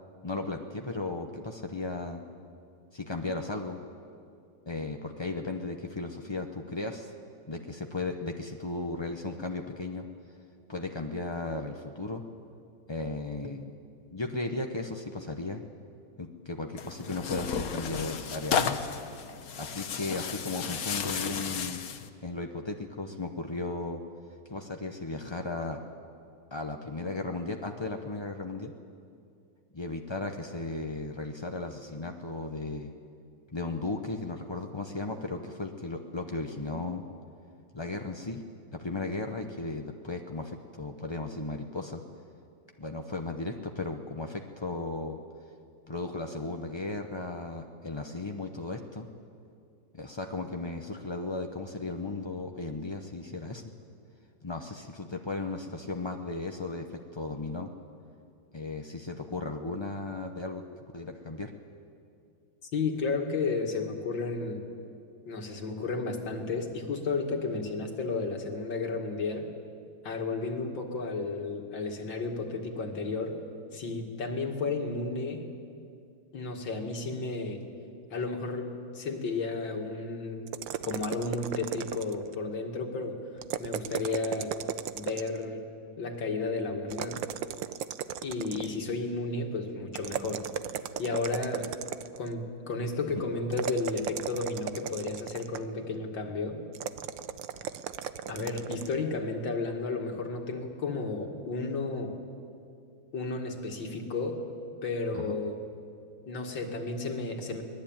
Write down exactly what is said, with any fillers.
No lo planteé, pero ¿qué pasaría si cambiaras algo? Eh, porque ahí depende de qué filosofía tú creas, de que se puede, de que si tú realizas un cambio pequeño puede cambiar el futuro. Eh, yo creería que eso sí pasaría, que cualquier cosa que uno pueda hacer cambiar. Así que, así como pensando en, en lo hipotético, se me ocurrió, ¿qué pasaría si viajara a la Primera Guerra Mundial, antes de la Primera Guerra Mundial, y evitara que se realizara el asesinato de, de un duque, que no recuerdo cómo se llama, pero que fue el que lo, lo que originó la guerra en sí, la Primera Guerra, y que después, como efecto, podríamos decir mariposa, bueno, fue más directo, pero como efecto produjo la Segunda Guerra, el nazismo y todo esto. O sea, como que me surge la duda de cómo sería el mundo hoy en día si hiciera eso. No sé si tú te pones en una situación más de eso, de efecto dominó, eh, si se te ocurre alguna de algo que pudiera cambiar. Sí, claro que se me ocurren, no sé, se me ocurren bastantes. Y justo ahorita que mencionaste lo de la Segunda Guerra Mundial, a ver, volviendo un poco al, al escenario hipotético anterior, si también fuera inmune, no sé, a mí sí me, a lo mejor sentiría un, como algo muy tétrico por dentro, pero me gustaría ver la caída de la humanidad. Y, y si soy inmune, pues mucho mejor. Y ahora, con, con esto que comentas del efecto dominó que podrías hacer con un pequeño cambio, a ver, históricamente hablando, a lo mejor no tengo como uno, uno en específico, pero no sé, también se me, se me-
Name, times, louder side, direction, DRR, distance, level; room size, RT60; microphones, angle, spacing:
voice 1, 0.2-2.2 2.9-3.8 4.7-7.1 7.5-10.1 10.7-12.2 12.9-13.7 14.1-15.6 16.2-18.8 19.6-21.8 22.2-24.0 24.5-25.8 26.5-28.7 29.7-32.9 33.5-37.0 37.7-38.4 38.7-42.0 42.8-45.2 45.9-49.1 49.9-53.7 54.4-57.7 58.5-61.5 105.1-105.4, left 3 dB, 30° left, 3 dB, 0.4 m, -35 dB
Tearing, 16.8-22.1, left 7 dB, 55° left, 1.4 m, -33 dB
voice 2, 62.6-64.6 65.3-69.5 70.0-73.4 73.7-75.5 76.3-77.6 78.1-80.5 80.8-83.2 83.6-84.5 84.9-85.6 86.0-87.2 88.2-90.5 91.0-91.7 92.2-96.6 98.3-102.2 103.1-104.4 104.8-105.6 106.3-107.6, left 3 dB, 80° left, 3 dB, 2.9 m, -33 dB
sound 1, 80.5-82.3 83.4-85.4 86.9-88.9 89.9-92.3 93.5-95.7 96.7-98.9, right 10 dB, 80° right, 1.5 m, -36 dB
23.5 x 19.5 x 9.0 m, 2.5 s
omnidirectional pair, 2.1 m